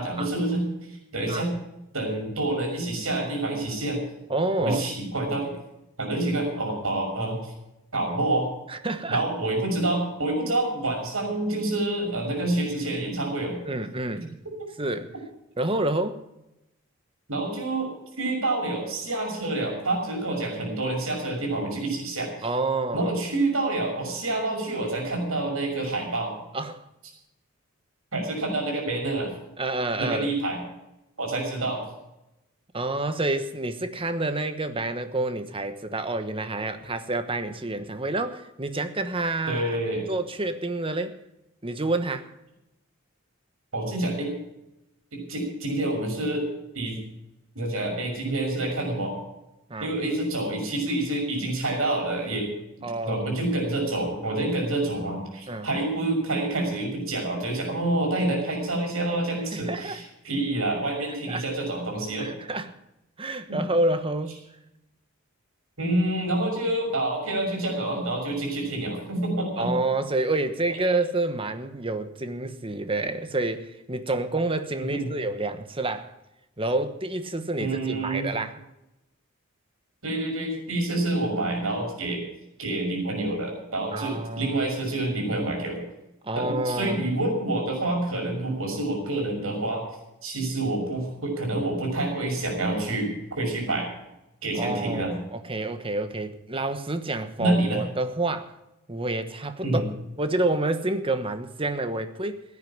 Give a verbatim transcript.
讲不是不是，等一下，等多人一起下的地方一起下，很哦，奇怪，到底感觉奇怪，哦哦呃，搞过哦，然后我也不知道，我也不知道晚上就是呃那个薛之谦的演唱会哦，嗯嗯，是，然后然后然后就去到了下车了，他就跟我讲很多人下车的地方，我们就一起下，然后哦去到了，我下到去我才看到那个海报，啊还是看到那个 banner 呃那个立呃牌，我才知道。呃哦，所以是你是看的那个 banner 过后，你才知道哦，原来还要他是要带你去演唱会，然后你怎样跟他做对，确定的嘞？你就问他我就讲，诶，今今今天我们是以你讲，诶，今天是在看什么？因啊，为一直走，其实已经已经猜到了，也我们哦，就跟着走，我就跟着走嘛。嗯，还不，他一开始又不讲啊，就讲哦，带你来拍照一下咯，这样子，屁啦，外面听一下这种东西哦。然后然后嗯，然后就啊，OK 了，就这样子哦，然后就进去听了。哦，所以喂，这个是蛮有惊喜的诶，所以你总共的经历是有嗯两次啦，然后第一次是你自己买的嗯，啦，对对对，第一次是我买，然后给给女朋友的，然后就另外一次就是女朋友买给我。但所以你哦，问我的话，可能如果是我个人的话，其实我不会，可能我不太会想要去会去买给钱听哦的。，OK OK OK，老实讲，for 那你呢？我的话，我也差不多，嗯我觉得我们的性格蛮像的，我也不会。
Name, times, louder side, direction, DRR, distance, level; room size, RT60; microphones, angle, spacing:
voice 1, 0.0-1.5 1.9-4.0 4.6-5.5 6.0-7.5 7.9-8.5 9.1-13.6 17.3-17.9 18.2-22.5 22.9-26.3 28.1-29.3 30.0-30.6 31.2-31.8 39.5-40.0 43.7-44.3 45.1-46.5 46.7-47.0 47.5-49.2 49.8-52.5 53.0-62.3 63.5-63.6 65.8-69.7 74.9-75.1 77.6-78.3 80.0-82.2 82.6-85.8 86.3-89.8 90.2-93.9 94.4-95.2 97.4-97.8 99.6-99.8, right 2 dB, 85° right, 1 dB, 6.3 m, -27 dB
voice 2, 4.3-4.9 8.7-9.2 13.6-14.4 14.8-15.1 15.6-16.2 22.4-23.1 26.5-26.8 29.6-30.3 32.7-39.8 40.1-41.2 41.6-42.3 49.7-49.9 52.8-53.2 55.5-55.7 59.5-60.0 61.3-61.4 62.2-62.7 63.2-64.4 69.6-76.1 76.6-78.6 83.9-84.6 86.2-87.1 94.5-98.5 98.9-99.9 100.2-102.4, right 2 dB, 25° right, 10 dB, 1.2 m, -28 dB
16.0 x 9.8 x 7.3 m, 0.90 s
head